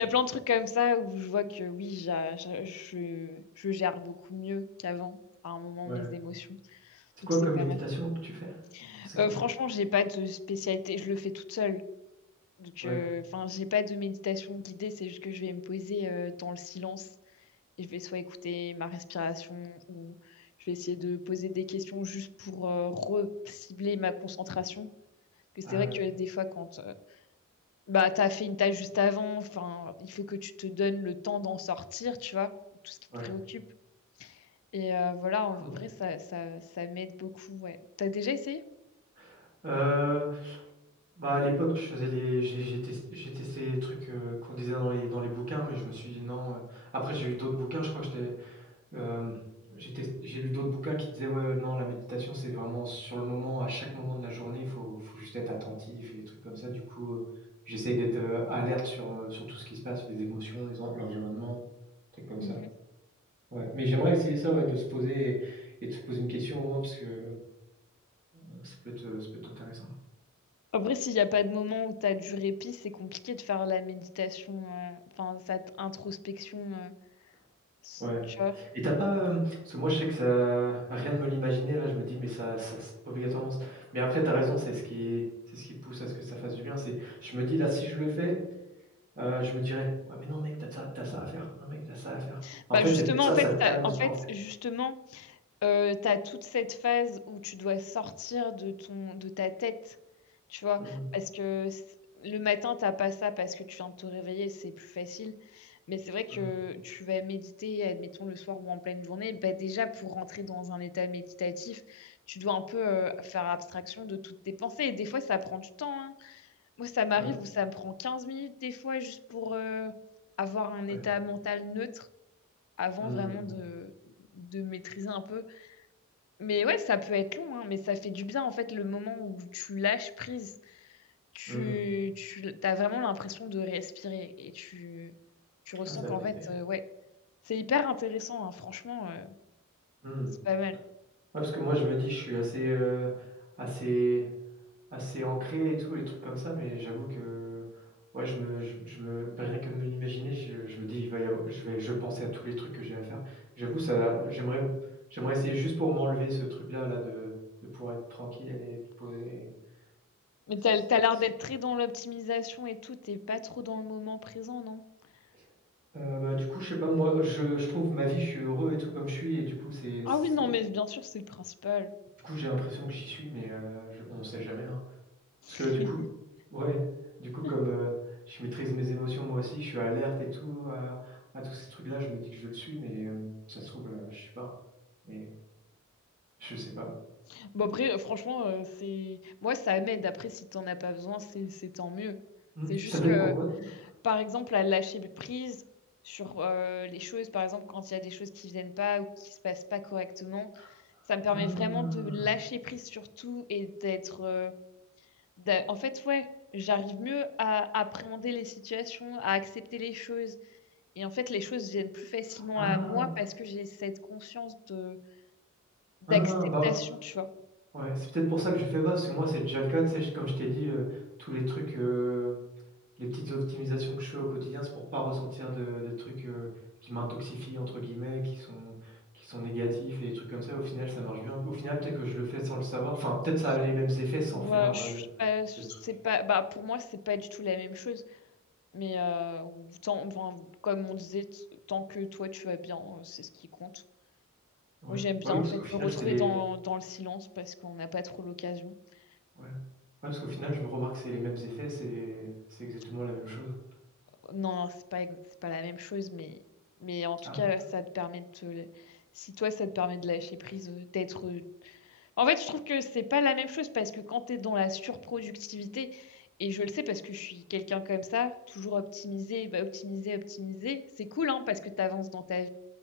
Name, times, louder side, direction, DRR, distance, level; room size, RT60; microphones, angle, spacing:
voice 1, 0.0-5.2 5.4-6.5 6.9-7.0 7.6-7.8 8.7-11.8 12.6-17.1 17.8-20.1 20.6-24.9 25.6-26.9 27.9-32.5 32.8-33.6 34.2-34.3 34.7-38.6 62.4-62.7 70.7-76.9 77.8-78.0 78.4-78.5 92.4-95.4 95.6-99.7 100.5-101.8 102.2-116.4 116.8-119.9 120.4-122.1 122.8-123.9 124.3-125.7 126.4-130.5 131.3-135.1 135.7-136.8 137.5-139.3 140.5-140.8 160.5-164.8 170.1-171.9 175.5-175.9 187.3-192.2 192.7-193.3 194.0-195.6 196.0-200.5 201.1-204.5 205.4-206.3 206.5-210.3 211.0-215.0 216.1-216.2 216.6-216.9 217.1-217.3 234.3-238.0 238.7-241.4 241.7-243.3 243.6-243.8 244.9-248.7 254.3-256.4 256.8-258.7 259.2-261.8 262.2-272.5, left 6 dB, 80° left, 14 dB, 0.4 m, -32 dB
voice 2, 7.3-8.6 9.0-9.2 12.8-13.0 25.7-25.9 33.1-33.3 35.6-35.7 39.2-40.6 41.2-49.4 49.7-57.2 57.7-61.6 62.1-62.6 63.5-67.4 68.3-69.9 78.0-78.3 78.6-88.4 89.2-92.4 92.7-94.1 100.8-101.0 106.3-106.5 117.2-117.3 120.9-121.0 123.0-123.5 131.5-131.8 135.9-136.1 136.4-136.5 140.0-140.3 141.3-143.3 143.6-144.3 144.9-147.9 148.1-154.7 155.1-157.3 157.7-159.5 165.9-170.1 170.4-170.5 172.2-174.8 175.5-176.0 176.5-176.8 177.2-184.5 185.0-185.3 186.4-186.9 192.6-193.5 200.6-200.7 201.3-202.3 212.4-213.1 216.1-216.8 217.7-222.4 223.0-226.5 226.8-235.0 244.8-245.0 245.2-246.3 249.4-249.5 250.0-253.5 257.2-257.4, right 1 dB, 40° right, -5 dB, 1.8 m, -32 dB
7.1 x 5.6 x 2.9 m, 0.92 s
head